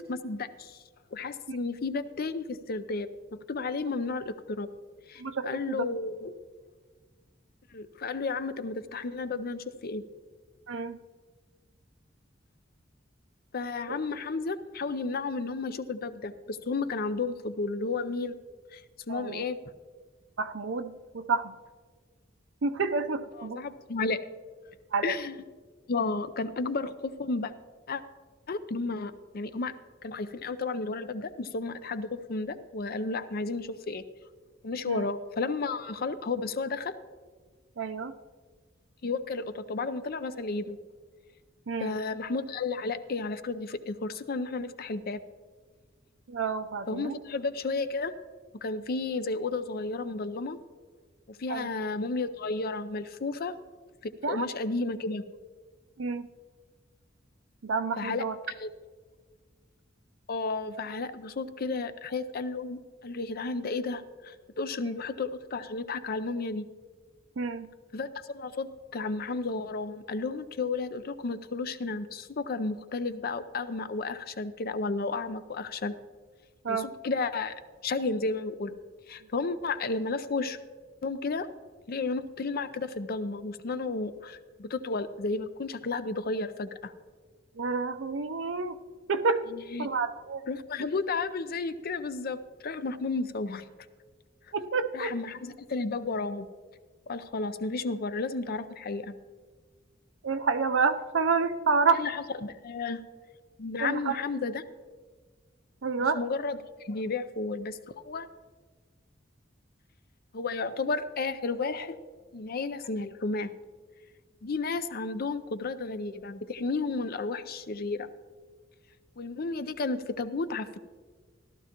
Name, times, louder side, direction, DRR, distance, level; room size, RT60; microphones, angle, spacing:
voice 1, 0.1-0.8 1.1-4.7 5.1-6.3 7.7-10.0 13.5-18.4 18.7-18.8 19.1-19.6 23.4-24.3 25.0-25.4 25.9-27.5 27.9-28.0 28.5-29.7 30.0-34.0 34.6-37.0 39.0-40.8 41.8-45.2 46.9-48.1 48.6-50.6 51.3-53.6 54.0-55.2 58.0-58.3 58.6-58.7 60.3-66.7 67.9-68.1 68.3-75.9 76.7-77.5 77.8-78.8 79.1-80.6 81.0-81.5 81.9-86.9 89.5-89.9 90.5-93.6 94.9-96.5 97.1-99.1 101.9-103.0 103.6-104.6 106.0-107.8 108.0-108.3 110.3-112.0 112.3-113.5 114.4-118.1 119.2-120.8, left 3 dB, 55° left, 12 dB, 0.6 m, -32 dB
voice 2, 5.2-5.8 10.7-11.0 19.1-19.4 20.4-21.6 22.6-23.6 24.9-25.2 34.9-35.1 37.8-38.1 41.7-42.0 46.3-47.2 51.5-51.7 54.2-54.5 56.0-56.3 57.6-58.4 67.4-67.7 76.6-76.9 87.6-88.8 89.1-89.4 89.8-90.4 94.5-95.1 100.2-102.0 103.8-104.2 105.8-106.2, right 4 dB, 75° right, 9 dB, 0.6 m, -29 dB
14.5 x 12.5 x 2.9 m, 1.5 s
head